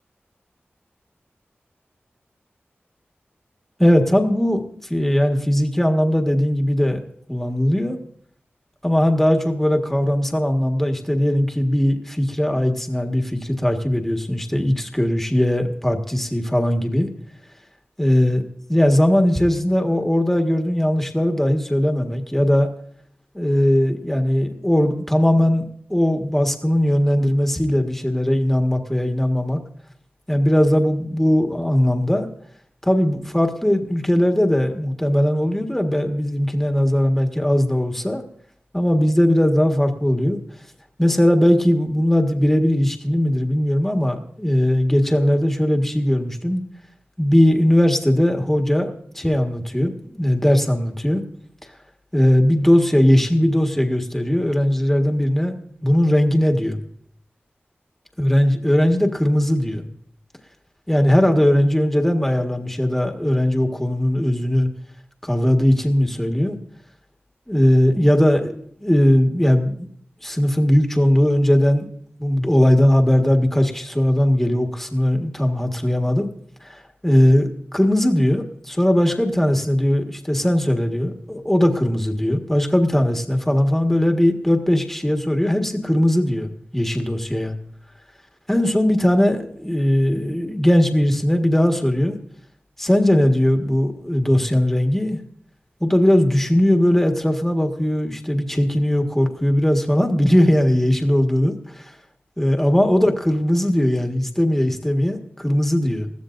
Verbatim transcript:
Evet, tabii bu fi- yani fiziki anlamda dediğin gibi de kullanılıyor. Ama hani daha çok böyle kavramsal anlamda işte diyelim ki bir fikre aitsin, yani bir fikri takip ediyorsun. İşte X görüş, Y partisi falan gibi. Ee, Yani zaman içerisinde o orada gördüğün yanlışları dahi söylememek ya da e, yani o tamamen o baskının yönlendirmesiyle bir şeylere inanmak veya inanmamak. Yani biraz da bu bu anlamda. Tabii bu farklı ülkelerde de muhtemelen oluyordur ya, be- bizimkine nazaran belki az da olsa, ama bizde biraz daha farklı oluyor. Mesela belki bu- bununla birebir ilişkili midir bilmiyorum ama e, geçenlerde şöyle bir şey görmüştüm. Bir üniversitede hoca şey anlatıyor, e, ders anlatıyor. E, bir dosya, yeşil bir dosya gösteriyor. Öğrencilerden birine bunun rengi ne diyor. Öğrenci, öğrenci de kırmızı diyor. Yani herhalde öğrenci önceden mi ayarlanmış ya da öğrenci o konunun özünü kavradığı için mi söylüyor? Ee, Ya da e, yani sınıfın büyük çoğunluğu önceden bu olaydan haberdar, birkaç kişi sonradan geliyor, o kısmını tam hatırlayamadım. Ee, kırmızı diyor. Sonra başka bir tanesine diyor işte sen söyle diyor. O da kırmızı diyor. Başka bir tanesine falan falan böyle bir dört beş kişiye soruyor. Hepsi kırmızı diyor yeşil dosyaya. En son bir tane e, genç birisine bir daha soruyor. Sence ne diyor bu e, dosyanın rengi? O da biraz düşünüyor, böyle etrafına bakıyor, işte bir çekiniyor, korkuyor biraz falan. Biliyor yani yeşil olduğunu. E, ama o da kırmızı diyor, yani istemeye istemeye kırmızı diyor.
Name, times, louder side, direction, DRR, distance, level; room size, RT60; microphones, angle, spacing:
voice 1, 3.8-4.6 4.9-7.0 7.3-8.0 8.8-17.1 18.0-18.4 18.7-22.7 23.3-29.6 30.3-32.3 32.8-38.2 38.7-40.4 41.0-46.6 47.2-51.2 52.1-55.5 55.8-56.8 58.2-59.8 60.9-64.7 65.2-66.6 67.5-69.9 70.2-71.9 72.2-76.3 76.6-77.5 77.7-87.5 88.5-92.2 92.8-95.2 95.8-101.9 102.4-106.1, left 1 dB, 5° left, 4 dB, 1.6 m, -19 dB
20.5 x 14.5 x 2.6 m, 0.64 s
wide cardioid pair, 90°, 4 cm